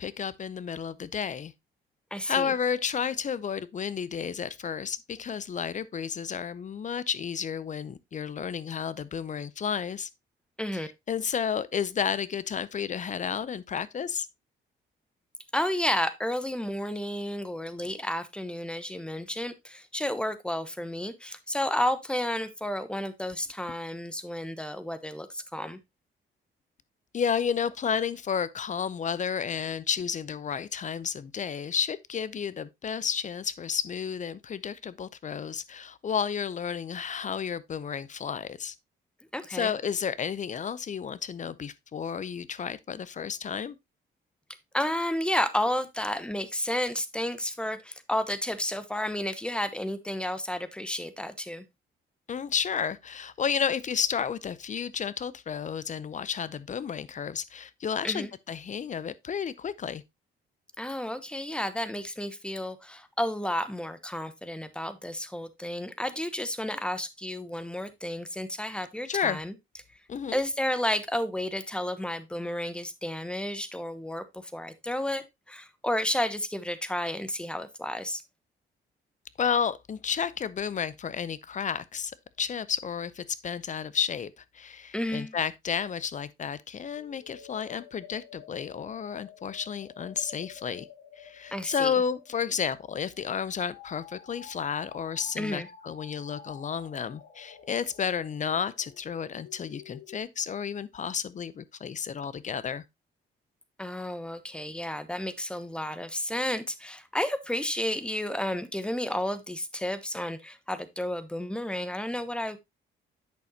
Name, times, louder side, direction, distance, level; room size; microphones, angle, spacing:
voice 1, 0.0-1.5 2.2-10.1 10.7-14.3 27.1-38.7 39.5-43.7 52.3-60.0 69.1-69.4 70.1-70.4 79.4-90.9 91.2-102.8, left 7 dB, 40° left, 0.5 m, -32 dB
voice 2, 2.1-2.5 10.6-10.9 15.5-25.8 39.3-39.7 44.7-51.6 58.0-58.3 60.8-69.5 70.3-78.2 84.9-85.3 91.5-91.9 95.4-95.7 103.8-112.6, left 1 dB, 5° left, 1.0 m, -31 dB
sound 1, 86.9-100.2, left 8 dB, 75° left, 2.6 m, -50 dB
8.4 x 6.3 x 2.8 m
cardioid pair, 90°, 20 cm